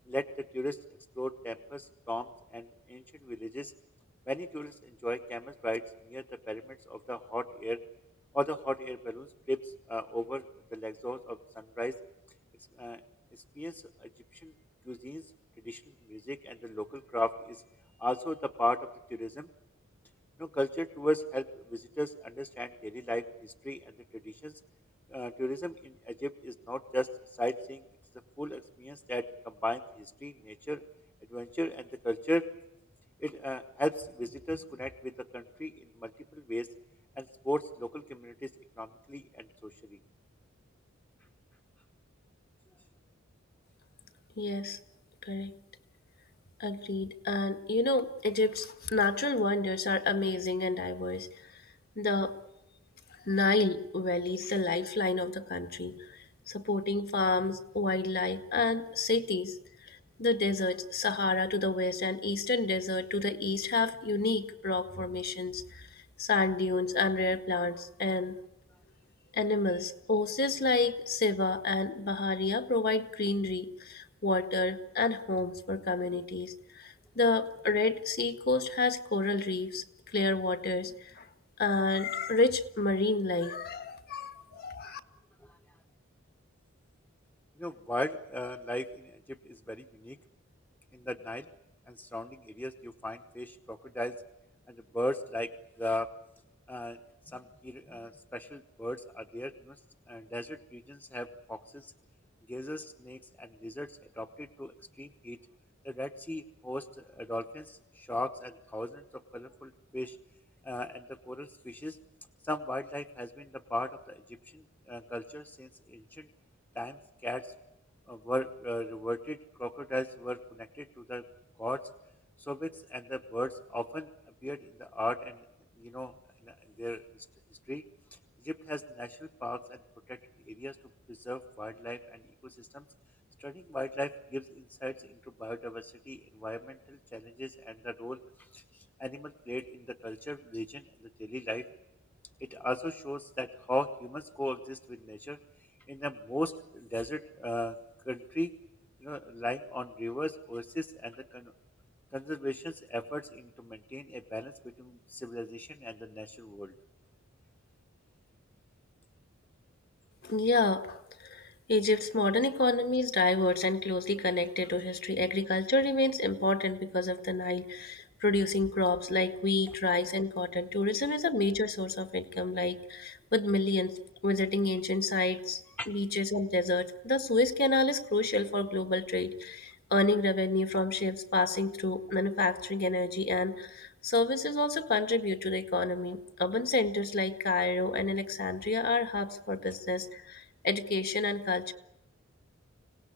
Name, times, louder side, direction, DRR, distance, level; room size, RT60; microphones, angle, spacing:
voice 1, 0.1-0.8 1.2-3.7 4.3-5.8 6.1-7.8 8.3-10.5 10.7-11.9 12.8-13.0 13.6-14.1 14.4-14.5 14.9-15.2 15.6-15.8 16.1-17.6 18.0-18.8 19.1-19.5 20.4-23.8 24.2-24.5 25.1-27.1 27.4-27.8 28.4-30.8 31.3-32.4 33.2-36.7 37.2-38.5 38.8-39.7 87.6-89.1 89.5-90.2 90.9-91.4 91.9-94.1 94.7-95.5 95.8-96.1 96.7-97.0 97.3-99.7 100.1-101.9 102.5-103.9 104.2-105.4 105.8-109.0 109.3-110.1 110.6-112.0 112.4-114.2 114.5-116.3 116.7-117.0 117.2-117.4 118.1-121.2 121.6-121.8 122.5-124.1 124.4-125.4 125.8-126.1 126.5-127.0 127.7-127.8 128.4-129.8 130.1-130.2 130.5-130.7 131.1-132.8 133.4-134.9 135.4-138.2 138.5-138.6 139.0-140.8 141.2-141.6 142.5-145.4 145.9-147.7 148.1-148.5 149.0-151.5 152.1-154.5 154.8-156.7 175.8-175.9, left 1 dB, 10° left, 7 dB, 1.0 m, -37 dB
voice 2, 44.4-44.8 45.2-45.5 46.6-51.3 51.5-51.6 52.0-52.4 53.2-68.4 69.3-79.8 80.1-81.3 81.6-85.0 160.2-174.0 174.2-191.7, left 3 dB, 50° left, 9 dB, 1.7 m, -29 dB
25.5 x 18.0 x 9.8 m, 0.92 s
head